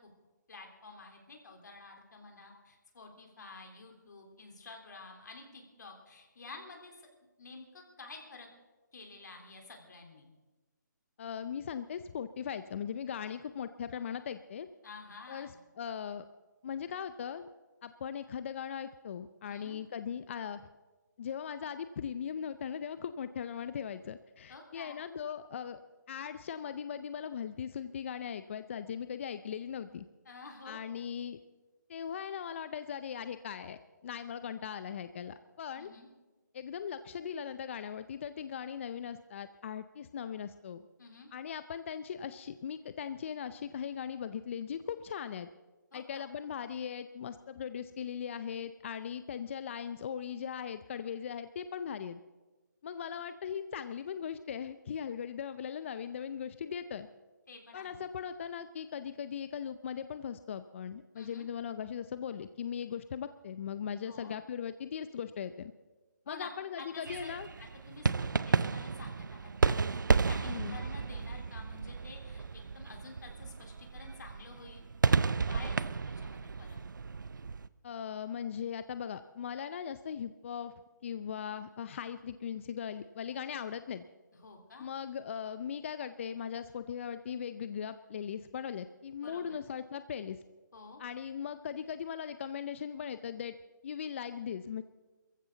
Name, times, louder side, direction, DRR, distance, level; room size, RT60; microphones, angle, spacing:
voice 1, 0.5-6.9 7.4-8.5 8.9-10.3 14.8-15.6 19.5-19.8 24.5-25.1 30.3-31.1 35.8-36.1 41.0-41.3 45.9-46.3 57.5-58.1 61.2-61.5 64.1-64.3 66.3-66.5 66.8-67.3 67.6-76.8 84.3-84.9 89.2-89.6 90.7-91.0, left 3 dB, 65° left, 2 dB, 3.7 m, -50 dB
voice 2, 11.2-14.7 15.3-15.5 15.8-16.2 16.6-17.5 17.8-20.6 21.2-25.8 26.1-30.1 30.7-31.4 31.9-35.9 36.5-40.9 41.3-45.5 45.9-52.2 52.8-57.1 57.7-65.7 66.3-67.5 70.4-70.8 77.8-80.7 81.0-84.0 84.8-90.4 91.0-93.6 93.8-94.8, left 8 dB, 40° left, 12 dB, 0.5 m, -39 dB
sound 1, 67.1-77.7, right 4 dB, 80° right, 0.6 m, -32 dB
22.5 x 15.0 x 3.9 m, 1.2 s
figure-of-eight pair, 155°, 10 cm